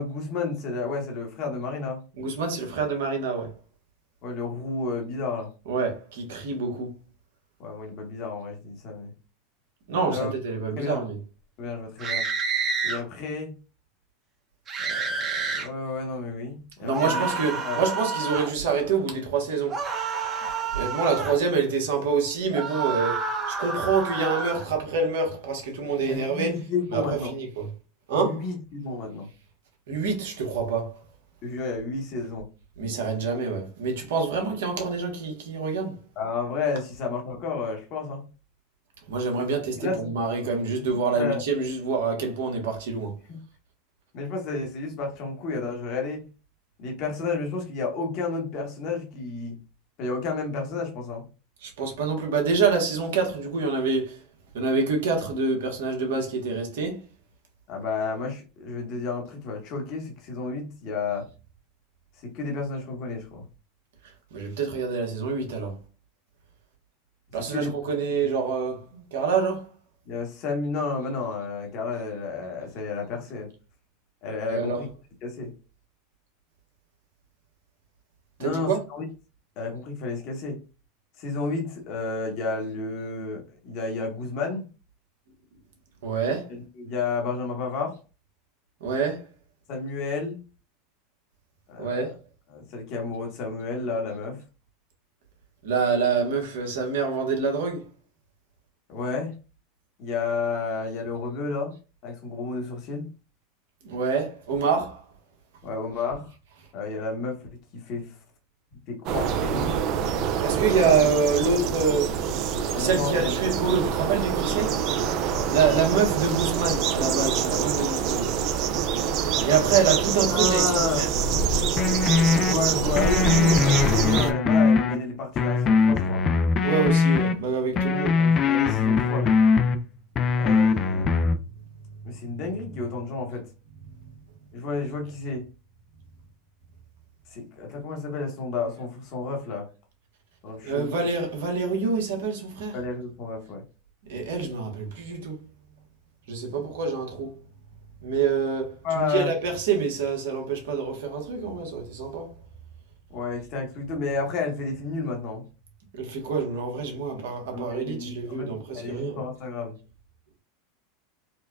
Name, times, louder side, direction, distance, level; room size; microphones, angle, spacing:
voice 1, 0.0-2.0 4.2-5.5 7.6-9.1 10.1-10.3 10.8-11.1 11.6-12.3 12.8-13.6 14.8-17.3 17.5-17.8 26.0-27.3 28.1-29.3 31.4-32.5 36.2-38.2 39.4-39.5 39.8-40.1 40.8-41.4 43.3-43.4 44.1-46.3 46.8-49.6 50.0-51.2 57.7-61.3 62.2-63.4 67.5-67.7 70.1-73.5 74.2-74.9 75.2-75.5 78.4-79.0 79.6-80.6 81.2-84.7 86.5-88.0 89.7-90.4 91.7-92.2 92.5-94.4 98.9-99.3 100.0-101.7 102.0-103.1 105.6-106.3 106.7-107.4 107.7-108.1 108.7-109.8 112.7-113.4 120.3-121.1 122.3-126.2 128.2-129.4 130.3-131.1 132.0-133.5 134.5-135.5 137.3-139.7 140.4-140.9 142.7-143.6 146.5-146.7 148.8-149.3 153.1-155.4 157.5-159.8, left 4 dB, 50° left, 1.1 m, -31 dB
voice 2, 2.2-3.5 5.7-6.9 9.9-11.2 16.8-19.8 20.7-23.2 23.5-26.6 26.9-27.7 28.1-28.4 29.9-31.0 32.8-36.0 39.1-43.1 51.6-54.2 54.5-57.0 64.3-65.7 67.3-69.7 74.5-74.8 78.4-78.8 86.0-86.5 88.8-89.2 91.8-92.1 95.6-97.8 103.8-105.0 110.4-112.2 112.6-115.0 115.5-118.3 119.4-121.1 126.6-128.2 140.6-142.8 144.1-145.4 146.3-147.3 148.0-152.3 155.9-159.2, right 5 dB, 80° right, 1.1 m, -26 dB
sound 1, 12.0-13.0 14.7-15.7 16.9-18.5 19.7-21.4 22.5-24.7, right 5 dB, 35° right, 0.8 m, -29 dB
sound 2, 109.1-124.3, right 7 dB, 55° right, 0.4 m, -26 dB
sound 3, 121.8-122.5 123.0-125.0 125.4-127.3 127.8-129.8 130.2-131.4, left 5 dB, 35° left, 0.4 m, -21 dB
4.4 x 2.2 x 2.3 m
hypercardioid pair, 110°, 0 cm